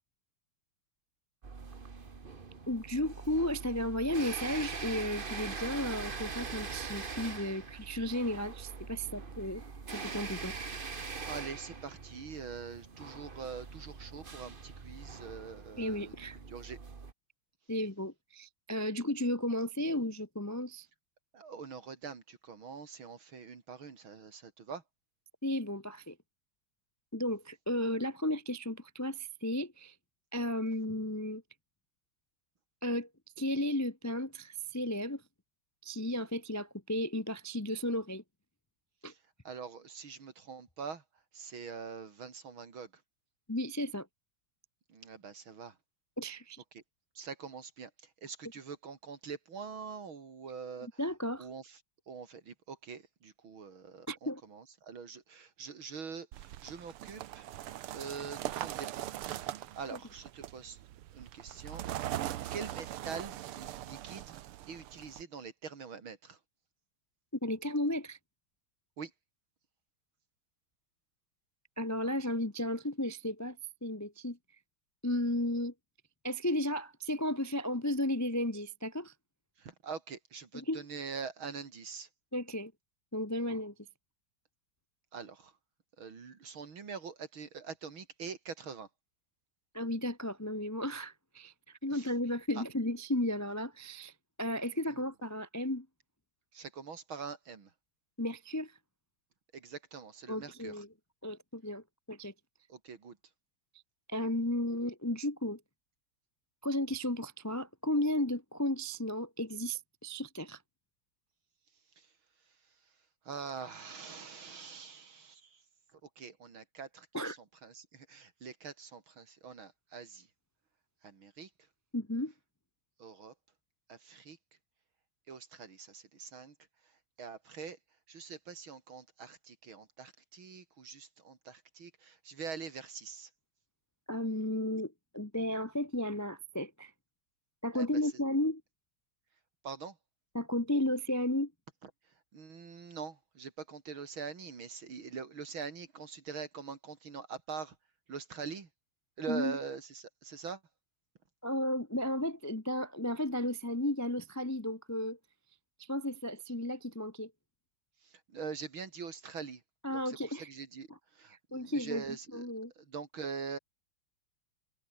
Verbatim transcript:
Du coup, je t'avais envoyé un message et euh, je voulais bien euh, qu'on fasse un petit quiz de culture générale. Je sais pas si ça te, ça te tente ou pas. Allez, c'est parti. Euh, toujours, euh, toujours chaud pour un petit quiz Et oui, euh, de culture G. c'est bon. Euh, du coup, tu veux commencer ou je commence? Honneur aux dames, tu commences et on fait une par une, ça, ça te va? C'est bon, parfait. Donc, euh, la première question pour toi, c'est euh, euh, quel est le peintre célèbre qui, en fait, il a coupé une partie de son oreille? Alors, si je me trompe pas, c'est euh, Vincent Van Gogh. Oui, c'est ça. Ah bah ça va. Ok, ça commence bien. Est-ce que tu veux qu'on compte les points ou, euh, ou D'accord. on, f- ou on fait des... Ok, du coup, euh, on commence. Alors, je, je, je, je m'occupe euh, de prendre des points. Alors, je te pose une question. Quel métal liquide est utilisé dans les thermomètres? Dans les thermomètres. Oui, Alors là, j'ai envie de dire un truc, mais je sais pas si c'est une bêtise. Hum, Est-ce que déjà, tu sais quoi, on peut faire, on peut se donner des indices, d'accord? ah ok, je peux Ok. te donner euh, un indice. Ok. Donc donne-moi un indice. Alors, euh, l- son numéro ato- atomique est quatre-vingts. Ah oui, d'accord. Non mais moi, ça fait longtemps que j'ai pas fait de Ah, physique chimie. Alors là, Euh, est-ce que ça mm, commence par un M? ça commence par un M. Mercure? Exactement, c'est le Ok. mercure. Oh, trop bien. Ok. Ok. Ok, good. Euh, du coup, prochaine question pour toi. Combien de continents existent sur Terre? Ah, ok, on a quatre qui sont principaux. Les quatre sont principaux. On a Asie, Amérique, Mhm. Europe, Afrique et Australie. Ça, c'est les cinq. Et après, je ne sais pas si on compte Arctique et Antarctique ou juste Antarctique. Je vais aller vers six. Euh, ben en fait, il y en a sept. T'as Eh compté ben, c'est... l'Océanie? Pardon? T'as compté l'Océanie? Hmm, non, j'ai pas compté l'Océanie, mais c'est- l'O- l'Océanie est considérée comme un continent à part l'Australie. Oui. Le- C'est ça, c'est ça? Euh, ben, en fait, dans, ben, en fait, dans l'Océanie, il y a l'Australie. Donc, euh, je pense que c'est ça- celui-là qui te manquait. Euh, j'ai bien dit Australie, Ah, donc c'est ok. pour ça que j'ai dit. Ok, bon, du j'ai- coup, euh, Donc, euh,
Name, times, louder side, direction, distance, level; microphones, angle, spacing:
sound 1, 1.4-17.1, right 4 dB, 30° right, 1.3 m, -43 dB
voice 1, 2.7-9.6 9.9-10.5 15.8-16.4 17.7-20.9 25.4-26.2 27.1-29.9 30.3-31.4 32.8-33.1 33.4-35.2 35.8-38.2 39.0-39.1 43.5-44.1 46.2-46.6 50.8-51.5 54.1-54.4 59.9-60.0 67.4-68.2 71.8-74.4 75.0-75.7 76.2-79.1 80.5-80.8 82.3-82.7 83.1-83.7 89.7-94.1 94.4-95.9 98.2-98.8 100.3-100.9 101.2-102.3 104.1-105.6 106.6-110.6 117.1-117.4 121.9-122.3 134.1-136.9 137.6-138.6 140.3-141.5 149.3-149.6 151.4-155.2 155.8-157.3 159.8-160.5 161.5-162.7, left 1 dB, 15° left, 0.6 m, -34 dB
voice 2, 11.2-16.1 16.5-16.8 21.3-24.8 39.1-39.2 39.4-41.0 41.3-42.9 44.9-45.7 47.1-47.9 48.2-50.9 51.4-51.6 52.1-57.4 57.9-59.1 59.8-60.8 61.1-62.1 62.5-64.4 64.7-66.4 69.0-69.1 79.6-82.1 85.1-85.5 86.0-88.9 91.9-92.1 92.6-92.7 94.9-95.1 96.5-97.7 99.5-100.8 102.7-103.2 112.0-112.1 113.2-115.6 116.2-117.4 117.6-120.3 121.0-121.5 123.0-123.3 123.9-124.4 125.3-126.5 127.2-127.8 128.1-133.3 137.7-137.9 139.6-140.0 141.8-141.9 142.3-147.7 148.1-148.7 149.2-150.6 158.0-159.6 159.9-160.9 161.1-162.4 162.8-163.6, right 6 dB, 70° right, 3.4 m, -44 dB
ns carupgravel, 56.3-65.2, right 13 dB, 85° right, 1.8 m, -41 dB
omnidirectional pair, 2.4 m